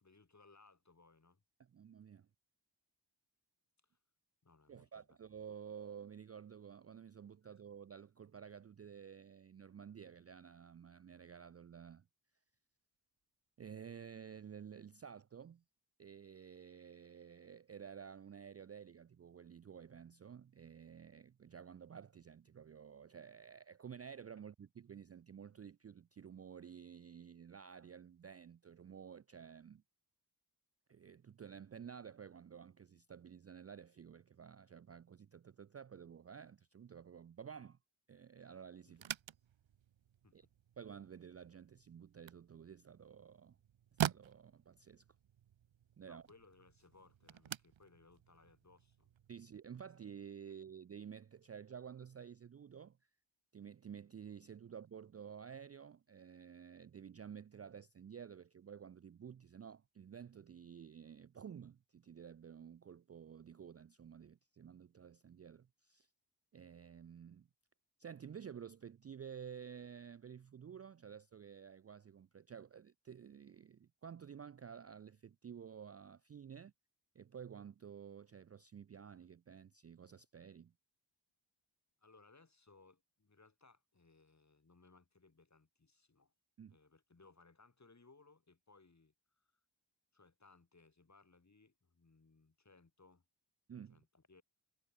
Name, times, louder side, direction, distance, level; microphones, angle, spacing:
voice 1, 0.0-1.4 3.8-4.0 4.4-5.0 7.4-7.5 38.9-39.1 40.2-40.5 46.0-49.1 82.0-86.3 86.7-89.5 90.1-93.2 93.9-94.4, left 3 dB, 35° left, 3.2 m, -66 dB
voice 2, 1.7-2.3 4.7-12.0 13.6-15.6 16.0-29.8 30.9-37.8 38.1-39.0 40.3-40.5 40.8-43.6 44.0-45.0 46.0-46.3 49.3-53.0 53.5-66.1 66.5-67.5 68.0-76.7 77.2-80.7 86.6-86.8 93.7-94.0, right 7 dB, 35° right, 0.4 m, -52 dB
sound 1, 38.9-49.4, right 10 dB, 85° right, 0.9 m, -46 dB
wide cardioid pair, 65°, 45 cm